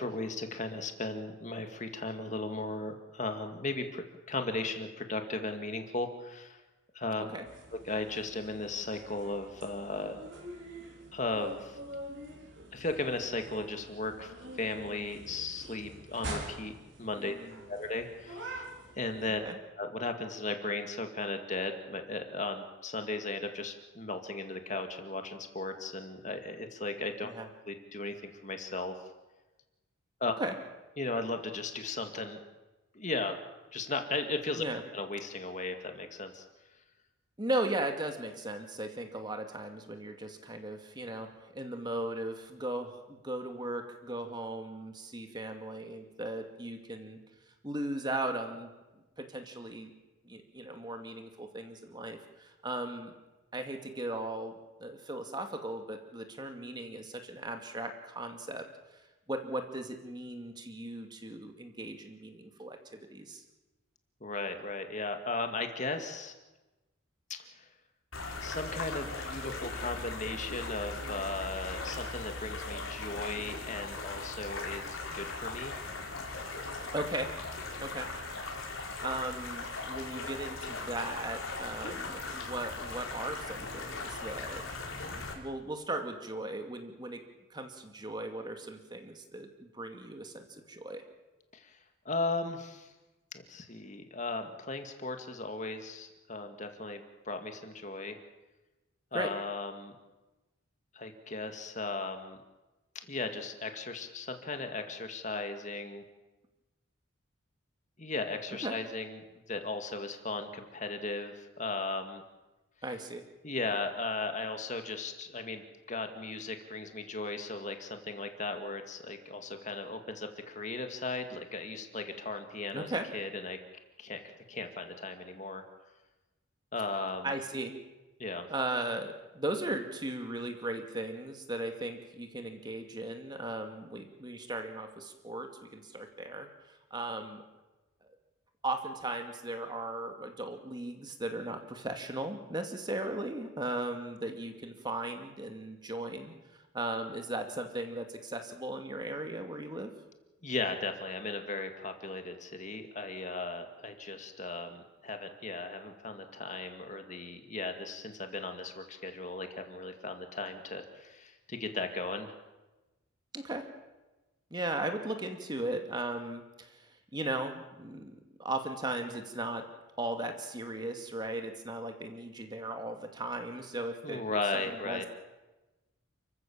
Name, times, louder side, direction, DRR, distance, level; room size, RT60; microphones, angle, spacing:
voice 1, 0.0-6.6 6.9-7.3 7.8-10.2 11.1-11.8 12.7-17.3 17.7-18.7 19.0-19.4 19.8-27.3 27.7-28.9 30.2-30.3 31.0-32.4 32.9-33.3 33.7-34.6 34.9-36.5 64.2-66.3 67.3-67.7 68.4-75.7 91.5-91.8 92.1-92.9 93.3-98.2 99.1-100.0 100.9-102.4 103.1-106.0 108.0-112.2 113.4-123.6 124.0-124.2 124.5-125.6 126.7-127.3 128.2-128.5 150.4-162.3 174.0-175.1, left 3 dB, 35° left, 7 dB, 2.2 m, -36 dB
sound 1, 7.4-19.4, right 1 dB, 60° right, 4.9 m, -45 dB
voice 2, 17.2-17.6 19.4-19.6 27.2-27.5 30.4-30.5 34.6-34.8 37.4-47.2 47.6-48.7 49.2-49.9 50.2-53.1 53.5-54.6 54.8-58.6 58.9-59.0 59.3-63.4 76.9-77.3 77.8-78.1 78.6-84.6 85.1-87.2 87.5-91.0 99.1-99.3 108.6-108.7 112.8-113.2 122.7-123.0 127.2-127.8 128.5-137.4 138.0-138.1 138.6-149.9 163.3-163.6 164.5-169.6 170.0-174.2 174.5-175.1, right 1 dB, 20° right, 6 dB, 2.3 m, -37 dB
sound 2, 68.1-85.3, left 3 dB, 75° left, 4.3 m, -39 dB
30.0 x 15.0 x 7.3 m, 1.1 s
head